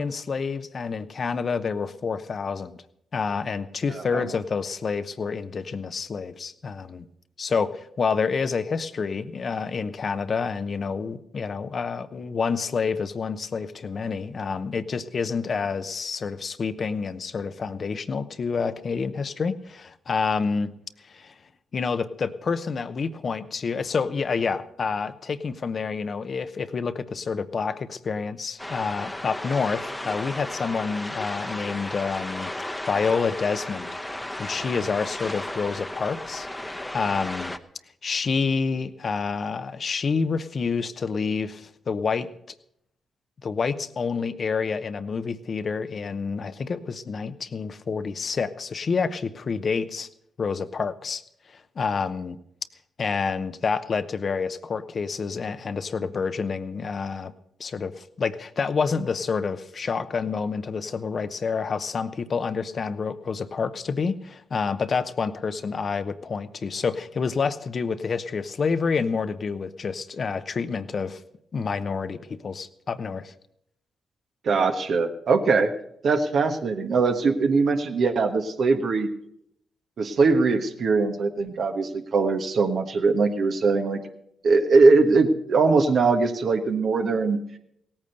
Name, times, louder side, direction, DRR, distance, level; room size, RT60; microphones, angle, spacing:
voice 1, 0.0-2.8 3.1-7.1 7.4-20.7 21.0-21.3 21.7-32.5 32.9-33.9 34.4-36.5 36.9-37.5 38.0-42.3 43.4-50.1 50.4-51.2 51.5-52.4 53.0-57.3 57.6-71.2 71.5-73.3, left 5 dB, 55° left, 12 dB, 0.8 m, -28 dB
voice 2, 3.9-4.3 74.4-75.7 76.0-79.1 80.0-84.0 84.4-87.4, right 4 dB, 65° right, 6 dB, 1.4 m, -21 dB
sound 1, 28.6-37.6, left 1 dB, 15° left, 1.0 m, -34 dB
17.5 x 8.9 x 6.6 m, 0.76 s
hypercardioid pair, 45°, 0 cm